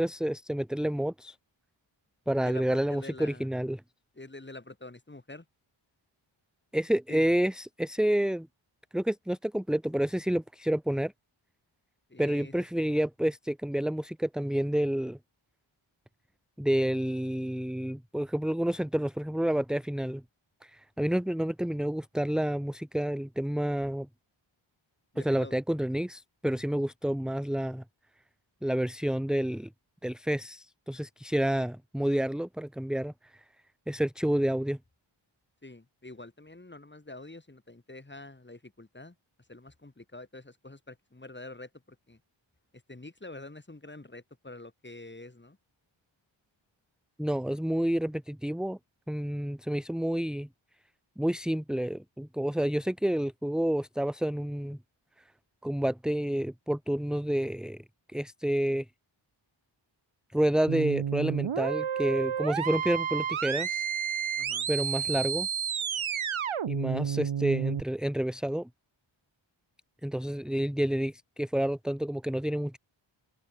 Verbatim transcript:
es este, meterle mods para El de la, agregarle la el de música la, original. el, el de la protagonista mujer. Ese es, ese, creo que no está completo, pero ese sí lo quisiera poner. Pero yo Y preferiría pues, este, cambiar la música también del, del, por ejemplo, algunos entornos, por ejemplo, la batalla final. A mí no, no me terminó de gustar la música, el tema, o sea, la batalla contra Nyx, pero sí me gustó más la, la versión del, del F E S. Entonces quisiera modearlo para cambiar ese archivo de audio. sí, igual también no nomás de audio, sino también te deja la dificultad, hacerlo más complicado y todas esas cosas para que sea un verdadero reto, porque este Nix la verdad no es un gran reto para lo que es, ¿no? No, es muy repetitivo. mm, se me hizo muy, muy simple. O sea, yo sé que el juego está basado en un combate por turnos de este rueda de rueda elemental que como si fuera un piedra, papel o tijeras, Ajá. pero más largo y más este entre, enrevesado. Entonces, y, y el Elix que fuera tanto como que no tiene mucho.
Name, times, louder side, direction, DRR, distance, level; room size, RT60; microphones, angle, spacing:
voice 1, 0.0-1.4 2.3-3.8 6.7-8.5 8.9-11.1 12.2-15.2 16.6-20.2 20.6-24.1 25.2-27.8 28.6-29.7 30.0-33.4 33.9-34.8 47.2-48.8 49.1-50.5 51.2-54.8 55.6-57.8 58.1-58.8 60.3-63.9 64.7-65.5 66.7-68.7 70.0-72.8, right 1 dB, ahead, 1.2 m, -29 dB
voice 2, 2.4-3.5 4.1-5.5 7.1-7.2 12.1-13.0 25.1-25.6 35.6-39.1 39.5-42.2 42.9-45.6 64.4-64.7, left 2 dB, 20° left, 4.5 m, -46 dB
sound 1, 60.7-67.8, right 8 dB, 80° right, 1.3 m, -31 dB
open air
wide cardioid pair, 110°, 48 cm